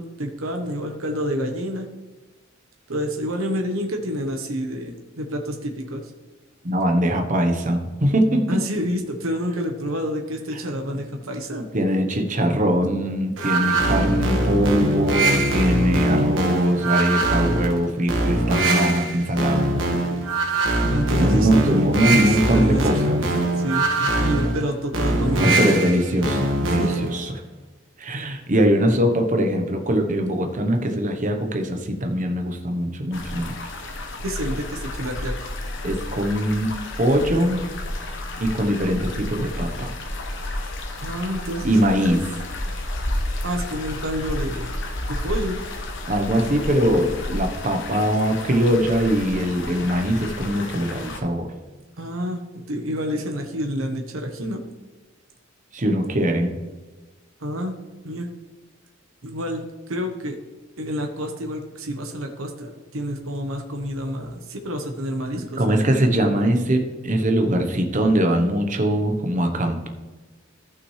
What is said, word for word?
de carne, igual caldo de gallina, todo eso. Igual en Medellín que tienen así de, de platos típicos. Una bandeja paisa. Así he visto, pero nunca lo he probado de qué está hecha la bandeja paisa. Tiene chicharrón, tiene carne, pollo, tiene arroz, arepa, huevo, frijoles, tajadas, ensalada. Es un montón, un montón de cosas. Sí, pero todo, todo. Pero es delicioso, delicioso. Y hay una sopa, por ejemplo, colo- eh, bogotana, que es el ajiaco, que es así también, me gusta mucho, mucho. ¿Qué se de qué se queda? Es con pollo y con diferentes tipos de papa. Ah, Y entonces, maíz, ah, es como un caldo de, de pollo. algo así, pero la papa criolla y el, el maíz es como lo que le da el sabor. Ah, te- igual le dicen ají, le han de echar ají, ¿no? Si uno quiere. Ah, mira. Igual, creo que en la costa, igual si vas a la costa, tienes como más comida, más. Siempre vas a tener mariscos, ¿Cómo es que se llama ese, ese lugarcito donde van mucho como a campo?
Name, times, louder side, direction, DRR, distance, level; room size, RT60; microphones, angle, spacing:
voice 1, 0.0-1.9 2.9-6.1 8.5-11.7 20.9-21.8 22.1-22.9 23.6-25.8 26.6-26.9 34.2-35.5 41.0-41.8 43.4-44.7 45.1-45.6 52.0-52.4 52.7-54.6 57.4-57.8 58.0-58.3 59.2-60.4 60.8-65.9, equal, 85° right, 4 dB, 1.1 m, -28 dB
voice 2, 6.6-8.6 11.7-19.8 21.1-23.4 25.4-27.3 28.0-33.5 35.8-36.7 37.0-37.6 38.4-39.9 41.6-42.2 46.1-51.5 55.7-56.5 65.6-69.9, equal, 40° right, 4 dB, 1.0 m, -22 dB
sound 1, 13.4-27.2, right 2 dB, 65° right, 1.6 m, -22 dB
sound 2, 33.1-51.2, left 1 dB, 60° left, 1.1 m, -31 dB
14.5 x 5.9 x 3.3 m, 1.2 s
head